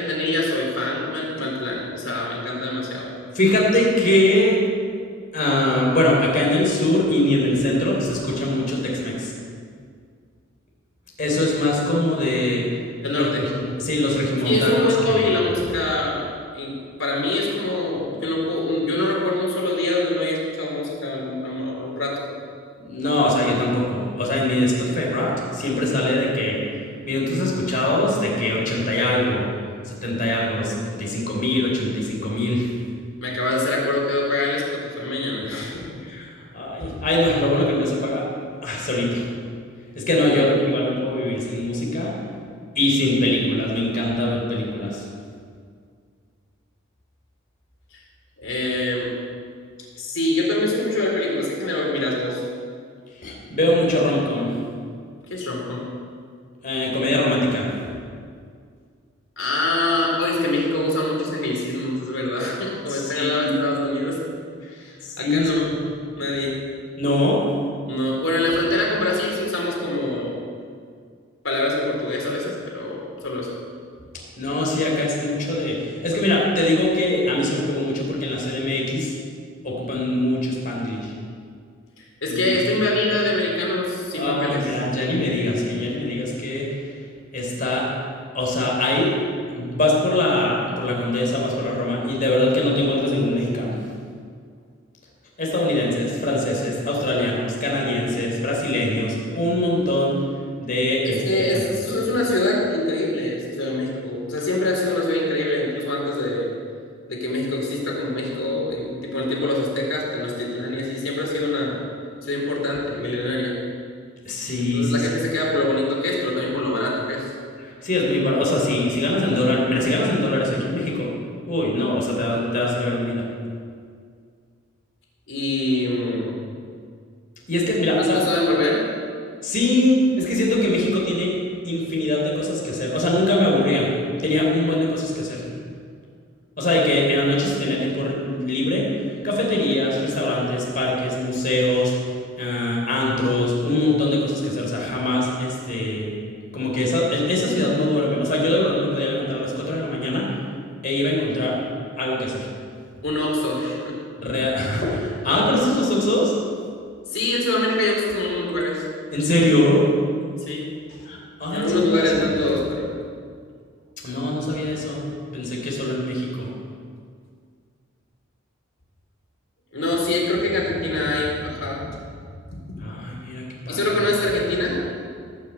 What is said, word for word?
Ni ya soy fan, me, me, o sea, me encanta demasiado. Fíjate que, uh, bueno, acá en el sur y ni en el centro se escucha mucho Tex-Mex. Eso es más como de... El norte. Sí, los regiomontanos. Sí, y la música, y para mí es como... Yo no, yo no recuerdo un solo día donde no haya escuchado música un rato. No, o sea, yo tampoco. O sea, en mi Spotify Rap siempre sale de que minutos escuchados de que ochenta y algo, setenta y algo, setenta y cinco mil, ochenta y cinco mil. Me acabas de hacer acuerdo que debo pagar el Spotify mañana. Ay, no, pero bueno que no se paga solito. Es que no, yo igual no puedo vivir sin música y sin películas. Me encanta ver películas. Eh, sí, yo también soy mucho de ver películas. ¿Qué género miras vos? Veo mucho rom-com. ¿Qué es rom-com? Eh, comedia romántica. Ah, pues que en México usan muchos anglicismos, es verdad. Como están en los Estados Unidos. Acá no, nadie. No. No, bueno, en la frontera con Brasil sí usamos como palabras en portugués a veces, pero solo eso. No, sí, acá es mucho de... Es que mira, te digo que a mí se me pegó mucho porque en la C D M X ocupan mucho Spanglish. Es que estoy invadida de americanos sin ah, papeles. Ya, ya ni me digas, ya ni me digas que está... O sea, hay... Vas por la, por la Condesa, vas por la Roma y de verdad que no te encuentras ningún mexicano. Estadounidenses, franceses, australianos, canadienses, brasileños, un montón de... Es que es, es una ciudad increíble, Ciudad de México. O sea, siempre ha sido una ciudad increíble, incluso antes de, de que México exista como México, en, tipo en el tiempo de los aztecas, en los titulares, y siempre ha sido una ciudad importante, milenaria. Sí. Entonces la gente se queda por lo bonito que es, pero también por lo barato que es. Sí, es muy barato. O sea, si, si ganas en dólares, pero si ganas en dólares aquí en México, uy, no, o sea, te, te vas a ver vida. Y... Y es que, mira, ¿no sabes de volver? Sí, es que siento que México tiene infinidad de cosas que hacer. O sea, nunca me aburría. Tenía un buen de cosas que hacer. O sea, de que en la noche se tenía tiempo libre. Cafeterías, restaurantes, parques, museos, uh, antros, un montón de cosas que hacer. O sea, jamás, este... Como que esa, esa ciudad no duerme. O sea, yo de verdad me podía levantar a las cuatro de la mañana e iba a encontrar algo que hacer. Un Oxxo. Real. ¿Ah, conoces los Oxxos? Sí, en Sudamérica hay Oxxos en algunos lugares. ¿En serio? Sí. Ah, en algunos lugares están todos, pero... No, no sabía eso. Pensé que solo en México. No, sí, creo que en Argentina hay. Ajá. Ay, mira qué padre. ¿Y solo conoces Argentina?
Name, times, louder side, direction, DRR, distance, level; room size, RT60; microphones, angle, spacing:
voice 1, 0.0-3.1 13.0-13.4 14.4-22.3 33.2-36.0 40.2-40.6 48.4-49.1 50.0-52.4 55.3-55.9 59.4-64.2 64.6-65.7 66.2-66.6 67.9-70.4 71.4-73.5 82.0-84.8 101.0-106.5 107.1-111.8 112.2-113.6 114.6-117.3 125.3-126.3 127.9-128.9 153.0-154.0 157.1-158.8 160.5-161.0 161.5-162.9 169.7-171.9 173.7-174.8, left 2 dB, 80° left, -2 dB, 3.9 m, -24 dB
voice 2, 3.3-4.6 5.3-9.3 11.2-12.6 13.2-15.3 22.8-26.6 27.0-29.4 29.8-32.7 36.0-38.2 38.6-39.2 39.9-42.1 42.7-45.0 53.2-54.5 56.6-57.9 62.9-63.6 65.0-65.5 67.0-67.4 74.4-79.1 79.6-81.1 82.3-82.5 84.2-86.8 87.3-87.8 88.3-89.1 89.5-93.7 95.4-100.2 100.6-101.6 114.2-114.9 117.6-121.1 121.5-123.2 127.5-128.2 129.4-131.3 131.6-133.9 134.2-135.4 136.6-138.9 139.2-141.9 142.4-146.1 146.5-150.2 150.8-151.5 152.0-152.5 154.2-156.3 159.1-159.8 161.0-162.0 164.0-165.0 165.3-166.5 172.8-173.9, left 1 dB, 45° left, -2 dB, 3.6 m, -22 dB
18.0 x 6.6 x 8.4 m, 2.1 s
head